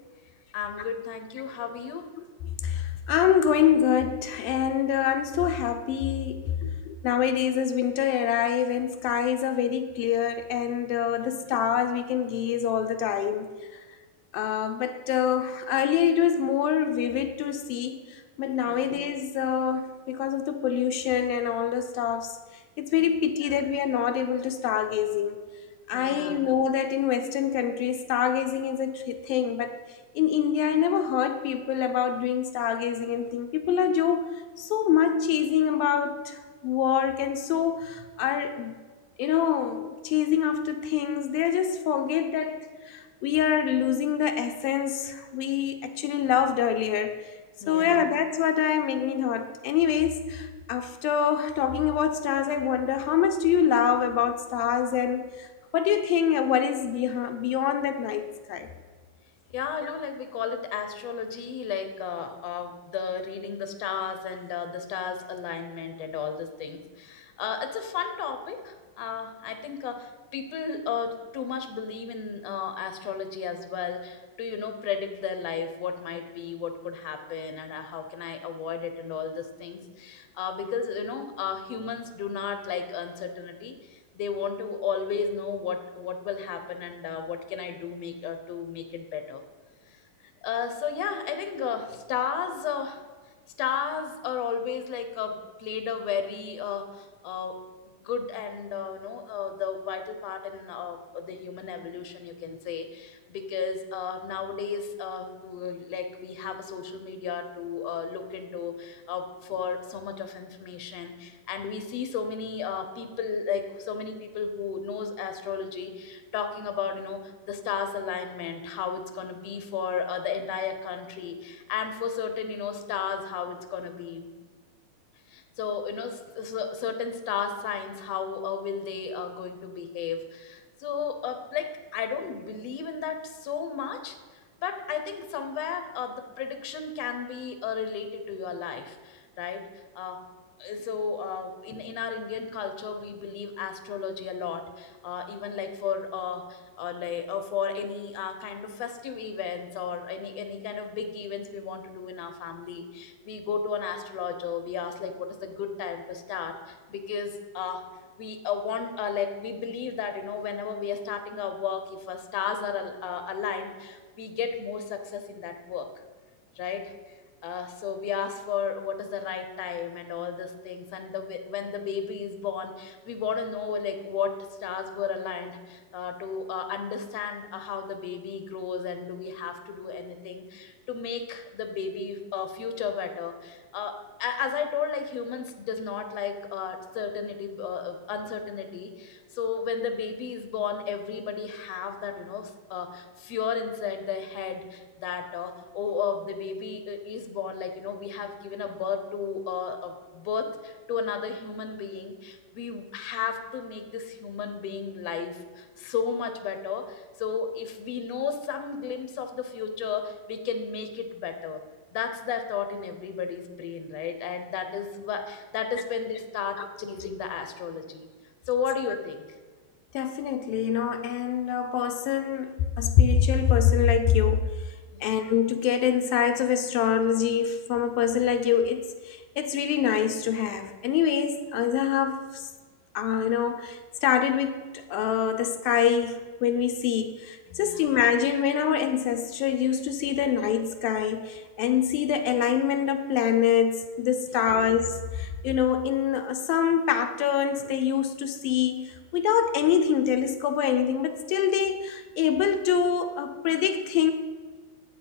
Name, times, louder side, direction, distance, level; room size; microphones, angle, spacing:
voice 1, 0.5-2.1 6.6-6.7 11.2-11.5 18.6-18.9 23.4-23.5 25.9-26.4 47.6-48.0 59.5-89.4 90.4-93.0 93.6-97.6 98.0-124.3 125.3-134.2 134.6-139.6 139.9-140.2 140.6-157.8 158.2-165.9 166.6-166.9 167.4-211.6 211.9-218.1 218.5-219.3 224.9-225.1 237.5-237.9 244.4-244.6, left 7 dB, 65° left, 1.8 m, -33 dB
voice 2, 2.6-6.4 6.9-13.5 13.7-13.8 14.3-18.0 18.4-22.4 22.8-25.4 25.9-29.8 30.2-38.7 39.2-47.1 47.7-55.5 55.7-58.7 216.6-216.7 219.9-224.5 225.0-232.4 232.9-254.1, left 9 dB, 90° left, 2.6 m, -25 dB
10.5 x 8.3 x 5.6 m
omnidirectional pair, 4.0 m